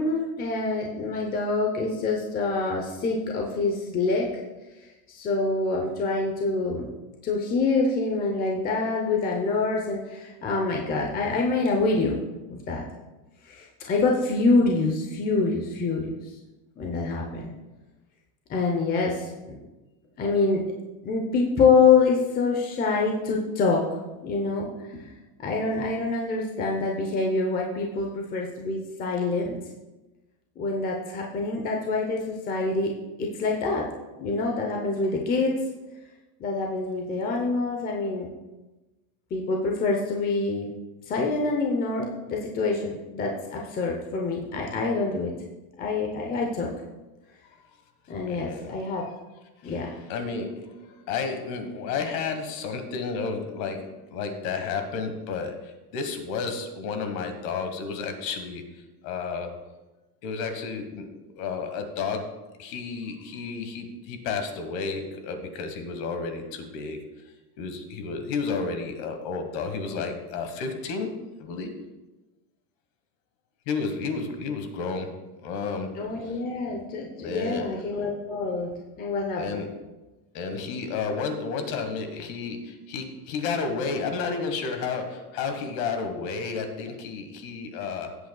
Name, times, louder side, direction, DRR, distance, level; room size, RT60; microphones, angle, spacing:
voice 1, 0.0-4.3 4.8-6.9 7.2-12.2 12.5-12.8 13.4-16.3 16.8-17.5 18.5-19.5 20.2-20.6 21.0-23.9 24.2-25.1 25.4-29.6 30.6-32.9 33.2-33.9 34.2-35.5 36.4-38.3 39.3-40.7 41.1-45.3 45.8-46.7 48.1-49.1 49.6-49.9 76.0-78.7 79.0-79.7, left 3 dB, 20° left, 0 dB, 0.7 m, -26 dB
voice 2, 48.3-48.8 49.6-58.6 59.0-59.5 60.2-67.0 67.6-71.1 71.4-71.7 73.7-76.3 77.2-78.0 79.4-79.9 80.3-88.2, left 5 dB, 45° left, 6 dB, 1.5 m, -32 dB
16.5 x 8.2 x 2.3 m, 1.1 s
supercardioid pair, 160°, 50 cm